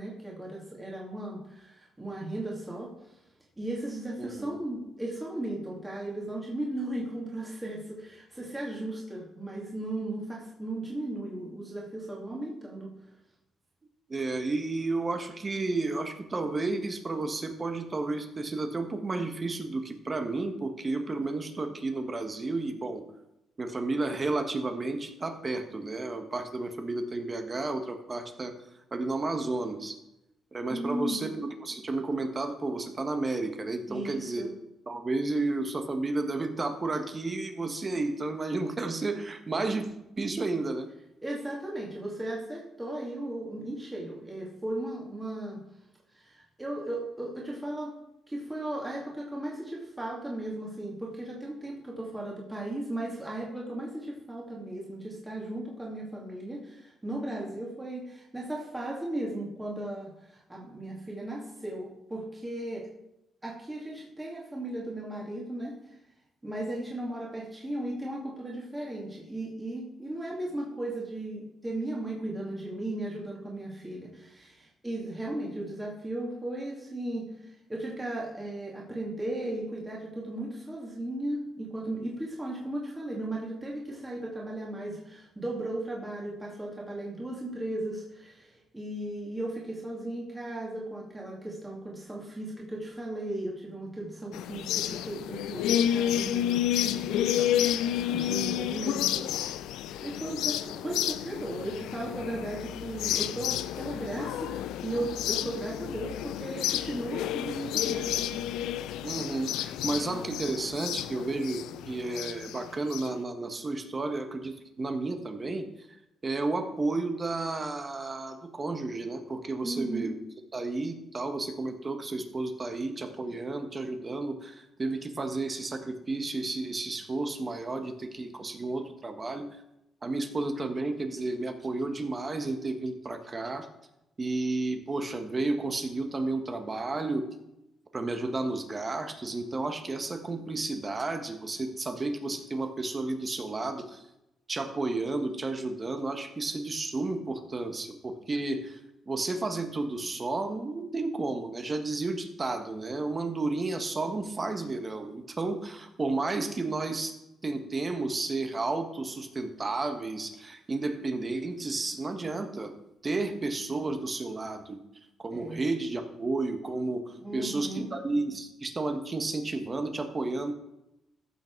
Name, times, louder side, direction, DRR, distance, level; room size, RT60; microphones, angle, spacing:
voice 1, 0.0-2.9 3.6-12.9 30.7-31.3 33.9-34.5 41.2-45.6 46.1-47.9 48.3-62.9 63.4-65.8 66.4-99.7 100.0-108.4 119.6-120.1 165.3-165.6 167.2-167.9, right 1 dB, 15° right, -3 dB, 2.3 m, -36 dB
voice 2, 4.2-4.6 14.1-23.0 23.6-28.6 28.9-30.0 30.5-34.5 34.9-40.9 109.0-115.6 116.2-120.1 120.5-129.5 130.0-133.7 134.2-137.3 137.9-144.0 144.5-148.8 149.1-157.1 157.4-162.7 163.0-164.8 165.2-170.5, right 3 dB, 30° right, 6 dB, 1.5 m, -32 dB
sound 1, 94.3-113.1, left 11 dB, 90° left, 0.4 m, -30 dB
14.5 x 6.1 x 4.6 m, 0.88 s
cardioid pair, 90°, 0 cm